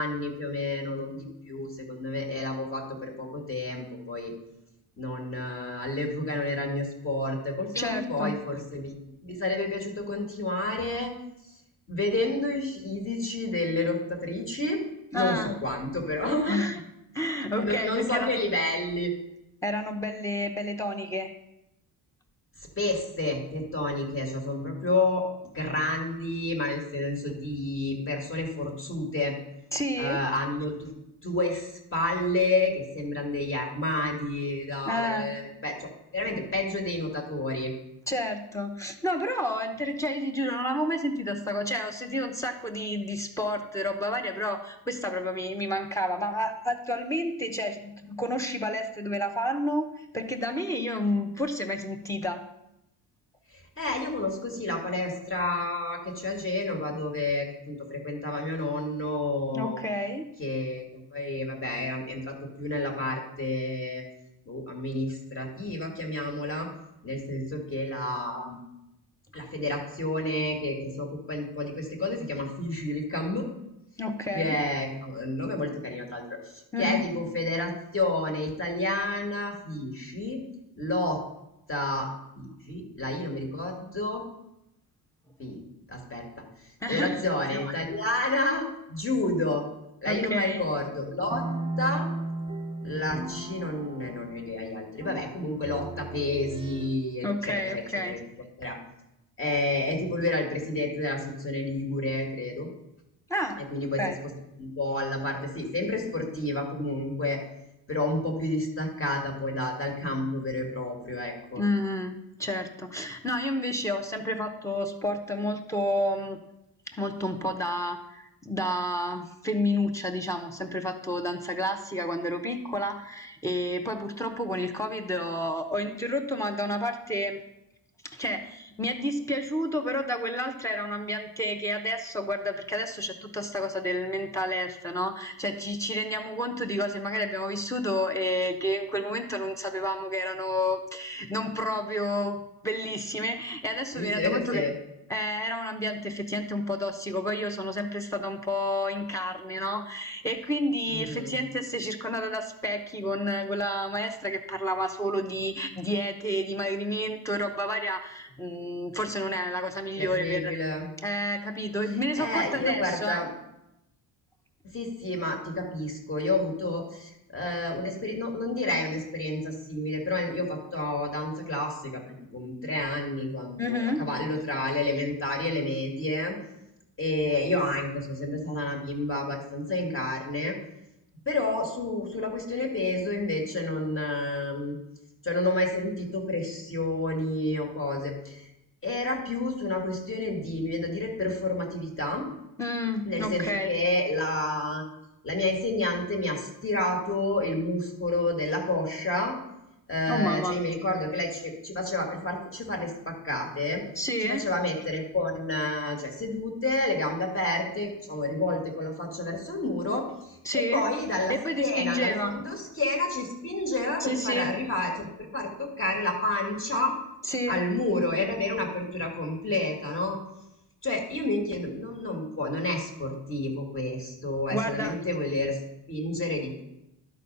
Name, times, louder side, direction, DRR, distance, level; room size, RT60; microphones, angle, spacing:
voice 1, 0.0-4.3 5.0-8.9 9.2-11.1 11.9-14.8 15.1-16.6 17.6-19.1 22.8-25.3 25.5-29.4 30.0-30.9 31.2-37.7 53.8-59.8 60.4-64.0 64.5-66.7 67.0-68.6 69.3-73.5 74.3-76.4 76.8-80.4 80.8-81.2 81.7-84.2 85.4-85.6 85.9-86.4 86.9-89.6 90.0-91.4 91.8-92.1 92.8-98.2 98.6-98.8 99.4-102.7 103.6-104.1 104.6-107.4 107.9-111.6 143.9-144.7 150.9-151.3 160.0-160.9 162.2-163.3 164.7-176.4 177.0-180.6 181.3-184.8 185.2-188.5 188.8-192.3 193.1-194.8 195.2-199.4 199.9-203.8 204.2-215.1 215.3-216.9 217.5-220.2 220.8-225.6 225.9-226.6, left 2 dB, 30° left, 2 dB, 2.0 m, -30 dB
voice 2, 7.7-8.3 15.1-15.6 16.5-16.8 17.1-18.3 19.6-21.3 29.7-30.2 34.9-35.4 38.1-52.4 59.5-60.3 74.0-74.6 76.7-77.1 86.8-87.2 87.5-87.7 90.1-90.7 97.2-98.2 103.3-103.6 104.0-104.2 111.6-116.4 116.9-127.4 128.0-144.6 145.1-160.5 161.0-163.2 173.6-174.0 192.6-193.7 200.1-200.6 204.0-204.4 210.4-210.8 211.3-212.4 214.0-214.5 217.3-217.6 224.5-225.0, left 1 dB, 5° left, 5 dB, 0.8 m, -30 dB
sound 1, 91.3-97.2, right 2 dB, 10° right, 0.6 m, -36 dB
12.0 x 4.2 x 5.3 m, 0.87 s
cardioid pair, 110°, 41 cm